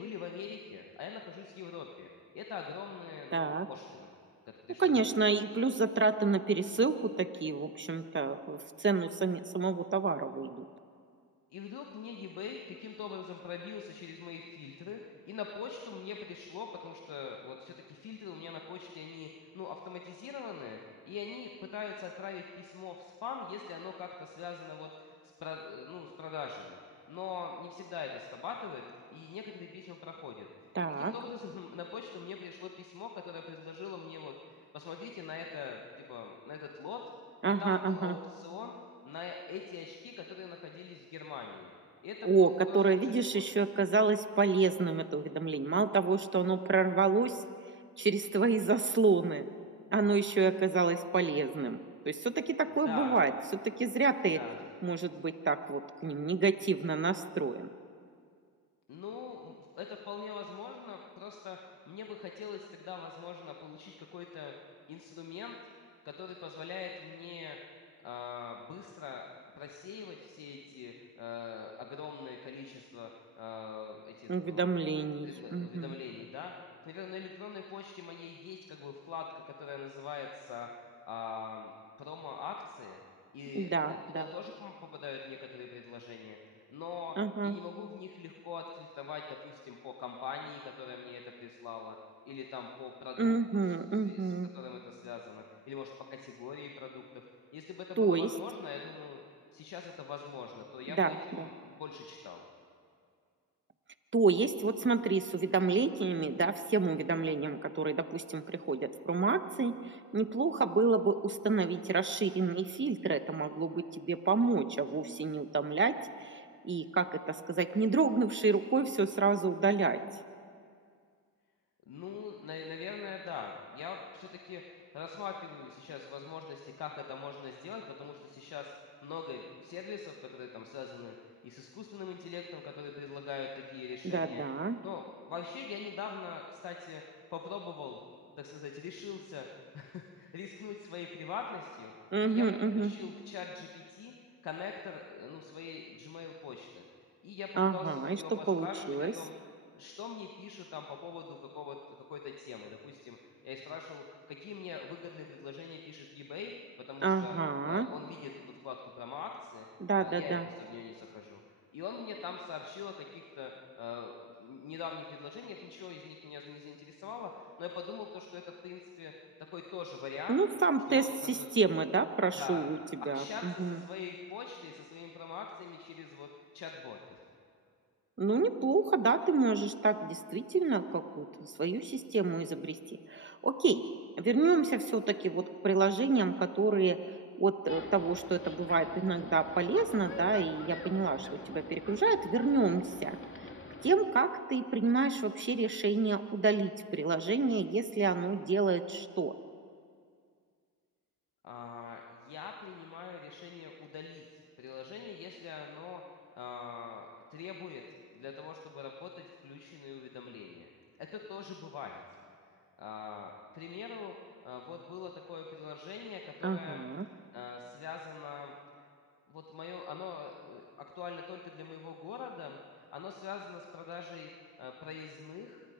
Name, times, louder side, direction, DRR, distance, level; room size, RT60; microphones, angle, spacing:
voice 1, 0.0-2.1 2.3-4.1 4.7-5.0 11.5-25.1 25.4-26.8 27.1-30.5 31.0-37.0 37.6-38.8 39.0-41.7 42.0-43.4 52.8-53.2 54.3-54.6 58.9-64.5 64.9-65.6 66.0-67.6 68.0-69.3 69.6-73.1 73.4-74.7 75.2-76.5 76.8-81.7 82.0-83.0 83.3-86.4 86.7-87.2 87.4-92.0 92.2-97.0 97.5-99.2 99.5-102.4 121.9-134.4 134.8-138.0 138.4-141.9 142.2-142.5 142.7-144.1 144.4-146.8 147.2-149.3 149.7-151.8 152.1-153.2 153.4-156.5 156.9-157.4 157.6-158.3 158.6-159.7 159.9-161.4 161.7-169.1 169.5-170.4 170.9-171.3 172.3-172.7 173.0-177.2 201.4-206.0 206.4-207.8 208.1-210.7 211.0-212.0 212.8-214.1 214.4-218.5 219.3-220.6 220.9-224.3 224.6-225.6, left 7 dB, 85° left, 3 dB, 1.3 m, -43 dB
voice 2, 3.3-3.7 4.8-10.6 30.7-31.1 37.4-38.2 42.2-47.4 48.0-49.4 49.9-51.8 52.0-53.3 53.6-54.4 54.8-57.7 74.3-75.9 83.5-84.3 87.2-87.6 93.2-94.5 98.0-98.3 101.0-101.5 104.1-120.0 134.0-134.8 142.1-142.9 147.6-149.1 157.0-157.9 159.8-160.5 170.3-172.8 173.1-173.8 178.2-182.8 183.1-183.9 184.2-187.1 187.4-193.2 193.8-199.3 216.4-217.0, right 4 dB, 30° right, 11 dB, 1.2 m, -29 dB
sound 1, 187.7-193.9, left 3 dB, 30° left, 2.4 m, -45 dB
26.5 x 24.0 x 5.1 m, 2.2 s
supercardioid pair, 50°, 39 cm